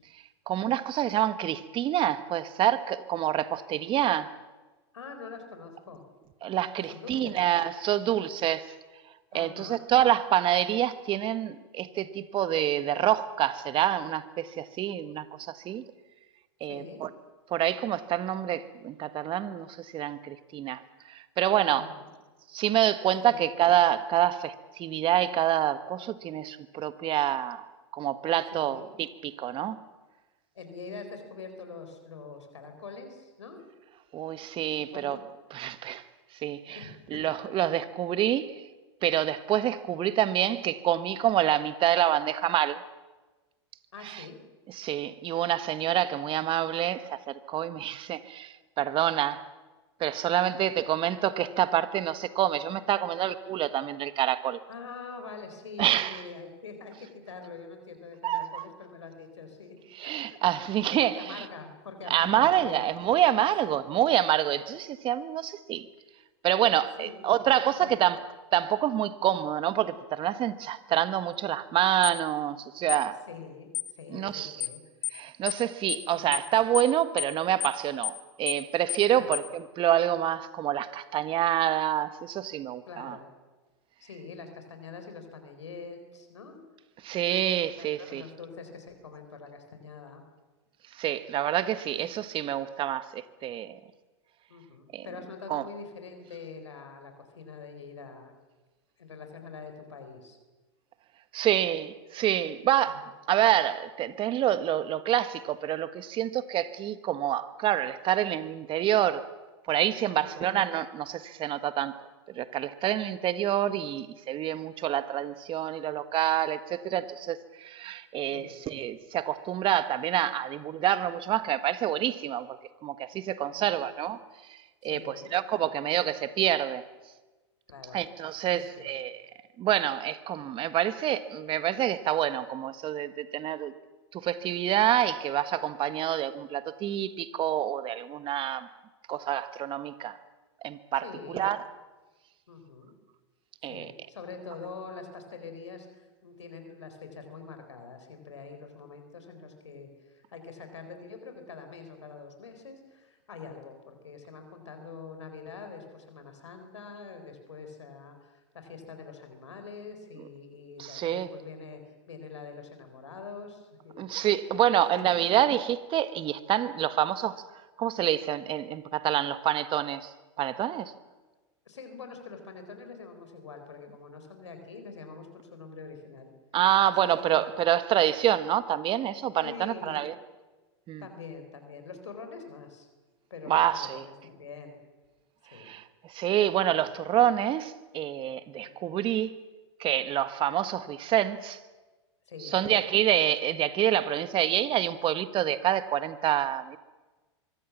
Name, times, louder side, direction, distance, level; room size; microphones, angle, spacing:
voice 1, 0.5-4.3 6.4-8.7 9.3-15.8 16.6-17.1 17.5-20.8 21.1-21.9 22.5-27.7 27.9-29.8 34.1-35.2 35.5-36.0 36.4-36.8 37.1-38.6 39.0-42.8 44.0-44.2 44.7-49.4 50.0-54.6 55.8-56.2 58.2-58.6 60.0-61.4 62.1-65.9 66.4-68.2 68.5-73.2 74.1-74.6 75.1-83.2 87.0-88.2 90.9-93.8 94.9-95.1 95.5-95.6 101.3-109.3 109.7-112.0 112.3-122.6 122.8-124.2 124.5-126.8 127.9-129.2 129.6-133.7 134.1-138.7 139.1-140.2 140.6-141.6 143.6-143.9 160.8-161.3 164.0-167.4 167.8-170.1 170.4-170.9 176.5-180.1 180.9-181.0 183.5-184.0 185.5-189.4 189.8-191.6 192.4-196.8, right 12 dB, 35° right, 1.5 m, -27 dB
voice 2, 4.9-6.0 6.8-7.3 8.0-8.1 9.3-9.8 16.6-17.0 21.7-22.0 23.2-23.4 28.5-28.9 30.5-33.6 34.9-35.2 36.7-37.2 43.9-44.4 54.7-59.8 60.0-60.4 61.0-62.9 67.0-67.2 67.8-67.9 73.3-74.8 76.1-76.3 79.1-79.3 82.9-83.3 84.0-86.6 87.8-90.2 91.9-92.1 94.5-98.3 99.0-100.4 102.9-103.0 110.1-110.5 118.3-118.5 123.5-123.8 124.8-125.3 125.6-125.7 127.7-128.0 128.4-128.9 141.0-141.5 142.5-142.9 143.6-164.0 164.9-165.1 165.3-165.4 171.7-176.3 177.0-177.4 179.4-180.0 181.0-182.9 183.3-184.8 185.4-185.7 186.7-186.9 188.6-188.9 192.3-192.7, left 5 dB, 85° left, 4.5 m, -44 dB
sound 1, 72.0-72.2 72.9-73.1 73.7-73.9 74.6-74.8 75.0-75.2 75.5-75.6 75.9-76.1 76.3-76.5 76.7-76.9 77.2-77.3 77.6-77.8 78.0-78.2 78.5-78.6 78.9-79.1 79.3-79.5, left 14 dB, 65° left, 1.2 m, -31 dB
25.0 x 23.0 x 7.3 m
hypercardioid pair, 100°, 15 cm